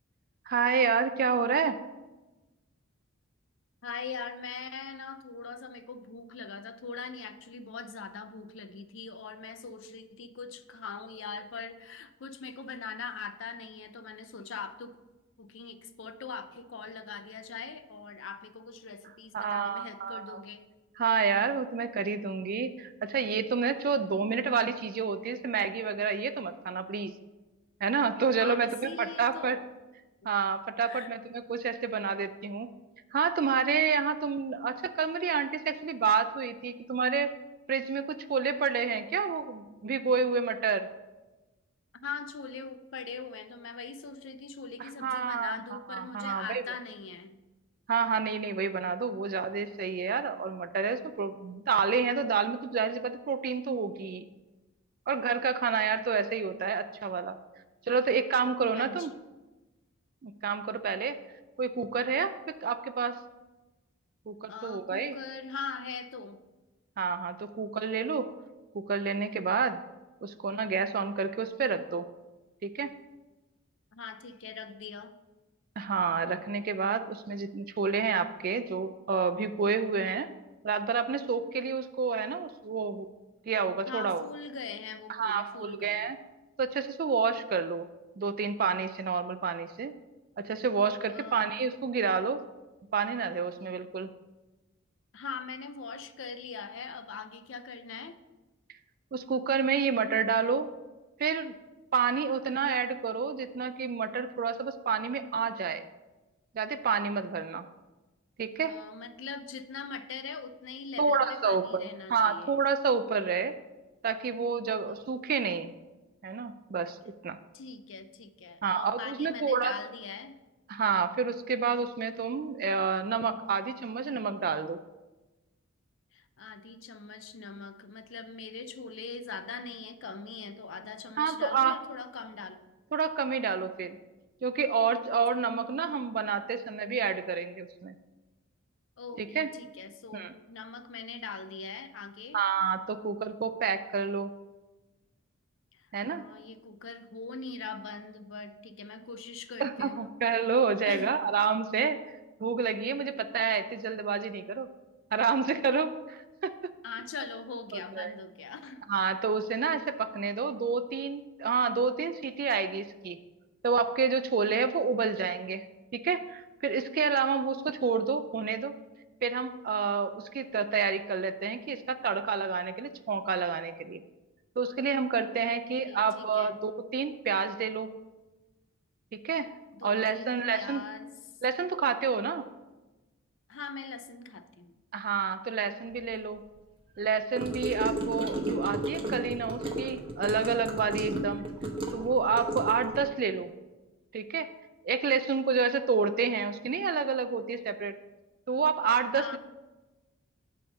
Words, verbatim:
हाय यार, क्या हो रहा है? हाँ यार, मैं ना थोड़ा सा मेरे को भूख लगा था। थोड़ा नहीं, एक्चुअली बहुत ज्यादा भूख लगी थी और मैं सोच रही थी कुछ खाऊं यार, पर कुछ मेरे को बनाना आता नहीं है। तो मैंने सोचा आप तो कुकिंग एक्सपर्ट हो, आपको कॉल लगा दिया जाए और आप मेरे को कुछ रेसिपीज बताने में हेल्प कर हाँ। दोगे। हाँ यार, वो तो मैं कर ही दूंगी। अच्छा, ये तो मैं जो दो मिनट वाली चीजें होती है जैसे मैगी वगैरह, ये तो मत खाना प्लीज। है ना? तो चलो हाँ, मैं तुम्हें इसीलिए तो। फटाफट। हाँ, फटाफट मैं तुम्हें कुछ ऐसे बना देती हूँ। हाँ, तुम्हारे यहाँ तुम। अच्छा, कल मेरी आंटी से एक्चुअली बात हुई थी कि तुम्हारे फ्रिज में कुछ छोले पड़े हैं क्या, वो भिगोए हुए मटर। हाँ, छोले पड़े हुए हैं तो मैं वही सोच रही थी छोले की सब्जी बना हाँ दूं, पर हाँ मुझे हाँ, वही आता नहीं है। हाँ हाँ, नहीं नहीं, वही बना दो, वो ज्यादा सही है यार। और मटर है उसमें, प्रो- दालें हैं तो दाल में तो जाहिर सी बात है प्रोटीन तो होगी ही। और घर का खाना यार तो ऐसे ही होता है, अच्छा वाला। चलो, तो एक काम करो ना तुम। अच्छा। एक काम करो पहले। कोई कुकर है आपके आपके पास? कुकर तो आ, होगा ही। कुकर हाँ है तो। हाँ हाँ, तो कुकर ले लो। कुकर लेने के बाद उसको ना गैस ऑन करके उस पे रख दो। ठीक है। हाँ ठीक है, रख दिया। हाँ, रखने के बाद उसमें जितने छोले हैं आपके जो अ, भिगोए हुए हैं, रात भर आपने सोख के लिए उसको, है ना, उस वो किया होगा, हाँ, छोड़ा होगा। फूल गए हैं वो, हाँ, पूरे फूल फूल गए गए हैं। हैं। तो अच्छे से उसको वॉश कर लो। दो तीन पानी से, नॉर्मल पानी से। अच्छे से वॉश करके पानी आ, उसको गिरा लो। पानी ना दे उसमें बिल्कुल। हाँ, मैंने वॉश कर लिया है, अब आगे क्या करना है? उस कुकर में ये मटर डालो। फिर पानी उतना ऐड करो जितना कि मटर थोड़ा सा बस पानी में आ जाए। ज्यादा पानी मत भरना। ठीक है। आ, मतलब जितना मटर है उतने ही लेवल थोड़ा पे सा पानी ऊपर, रहना हाँ, चाहिए। थोड़ा सा ऊपर रहे। ताकि वो जब सूखे नहीं। है ना? बस इतना। ठीक है ठीक है, हाँ, आ, और पानी उसमें मैंने थोड़ा। डाल दिया है। हाँ, फिर उसके बाद उसमें तुम अ, नमक, आधी चम्मच नमक डाल दो। आधी चम्मच नमक मतलब मेरे छोले ज्यादा नहीं है, कम ही है, तो आधा हाँ, चम्मच तो डालूं आ या थोड़ा कम डालूं? थोड़ा कम ही डालो फिर। क्योंकि और और नमक ना हम बनाते समय भी ऐड करेंगे उसमें। ठीक है। ओके ठीक है, सो हम्म। नमक मैंने डाल दिया है, आगे? हाँ, तो कुकर को पैक कर लो। है ना? आ, ये कुकर हो नहीं रहा बंद, बट ठीक है, मैं कोशिश करती हूँ। कर लो, हो जाएगा आराम से। भूख लगी है मुझे पता है, इतनी जल्दबाजी नहीं करो। आराम से करो। हाँ चलो, हो हो गया, बंद हो जाएगा। गया। हाँ, तो उसे ना ऐसे पकने दो, दो तीन। हाँ, दो तीन सीटी आएगी इसकी। तो आपके जो छोले हैं वो उबल जाएंगे। ठीक है। फिर इसके अलावा वो उसको छोड़ दो, होने दो। फिर हम आ, उसकी त- तैयारी कर लेते हैं कि इसका तड़का लगाने के लिए, छौंका लगाने के लिए। तो उसके लिए हम करते हैं कि ओके आप ठीक है। अ, दो तीन प्याज ले लो। ठीक है। दो और तीन लहसुन लहसुन। प्याज। लहसुन तो खाते हो ना? हाँ, मैं लहसुन खाती हूँ। हाँ, तो लहसुन भी ले लो। लहसुन भी आप वो जो आती है कली ना उसकी, अलग अलग वाली एकदम। तो वो आप आठ दस ले लो। ठीक है। एक लहसुन को जो ऐसे तोड़ते हैं उसकी नहीं अलग अलग होती है, सेपरेट। तो वो आप आठ दस ले लो। हाँ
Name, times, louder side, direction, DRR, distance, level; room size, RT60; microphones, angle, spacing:
voice 1, 0.5-1.8 19.3-20.4 21.0-27.1 27.8-29.6 30.2-32.7 33.1-37.3 37.7-40.9 44.8-46.6 47.9-54.3 55.1-57.4 57.9-59.1 60.2-61.2 61.6-62.3 62.6-63.2 64.3-65.2 67.0-68.3 68.7-69.8 70.2-72.0 72.6-72.9 75.8-80.3 80.6-83.1 83.5-84.2 85.1-86.2 86.6-87.9 88.2-89.9 90.4-92.4 92.9-94.1 99.1-100.7 101.2-101.5 101.9-105.8 106.5-107.7 108.4-108.8 111.0-113.5 114.0-115.7 116.2-117.0 117.2-117.4 118.6-119.7 120.7-124.8 131.2-131.8 132.9-134.0 134.4-137.9 139.2-139.5 140.1-140.3 142.3-144.3 145.9-146.2 149.6-152.0 152.4-154.7 155.1-156.5 157.7-158.1 158.9-163.2 163.6-165.6 165.9-168.7 169.2-174.0 174.6-177.9 179.2-179.5 179.8-180.8 181.4-182.4 184.9-186.4 187.0-191.4 191.9-193.5 194.1-194.5 194.8-197.9 198.5-199.4, right 6 dB, 45° right, 11 dB, 0.4 m, -29 dB
voice 2, 3.8-14.9 15.4-20.6 28.4-29.7 30.2-30.3 30.8-31.1 42.0-47.4 58.7-59.1 64.5-66.4 73.9-75.1 76.1-76.2 83.9-86.1 91.1-91.5 95.1-98.2 108.7-112.5 114.9-115.0 117.5-120.4 126.1-132.7 139.0-142.4 145.7-150.1 150.8-151.1 156.8-158.8 175.5-176.5 179.7-181.2 183.5-184.8 199.1-199.4, left 5 dB, 70° left, 11 dB, 0.5 m, -41 dB
Gurgling / Car passing by / Sink (filling or washing), 187.4-193.0, right 1 dB, 25° right, 0.9 m, -33 dB
8.8 x 3.5 x 6.4 m, 1.1 s
head